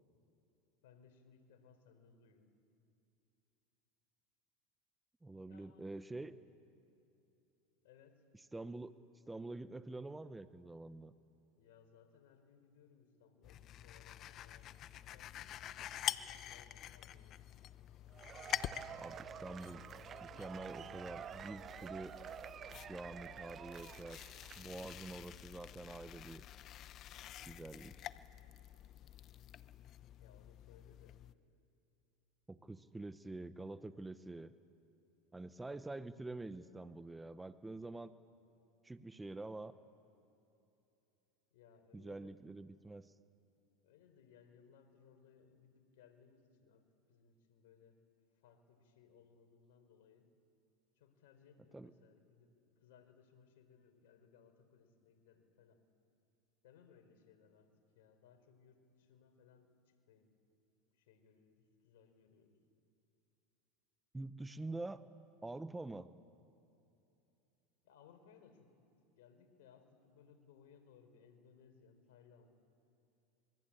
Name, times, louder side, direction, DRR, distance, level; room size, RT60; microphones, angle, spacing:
voice 1, 0.8-2.5 5.5-5.8 7.8-8.2 11.5-14.8 15.1-15.4 15.9-17.4 30.2-31.2 41.5-42.4 43.8-48.0 48.3-50.3 51.0-55.8 56.6-59.7 60.1-60.3 60.9-62.6 67.8-68.7 69.2-72.5, left 7 dB, 75° left, 6 dB, 4.4 m, -65 dB
voice 2, 5.2-6.4 8.5-8.9 9.3-11.1 18.9-19.8 20.2-22.2 22.9-24.2 24.6-26.4 27.5-28.0 32.5-34.5 35.3-38.1 38.8-39.7 41.9-43.1 51.7-51.9 64.1-65.0 65.4-66.1, right 2 dB, 10° right, 12 dB, 1.0 m, -46 dB
sound 1, 13.4-31.3, left 11 dB, 40° left, 0.8 m, -48 dB
Cheering / Applause / Crowd, 18.1-24.9, right 9 dB, 35° right, 0.6 m, -50 dB
27.5 x 23.0 x 8.8 m, 2.8 s
supercardioid pair, 110°, 0 cm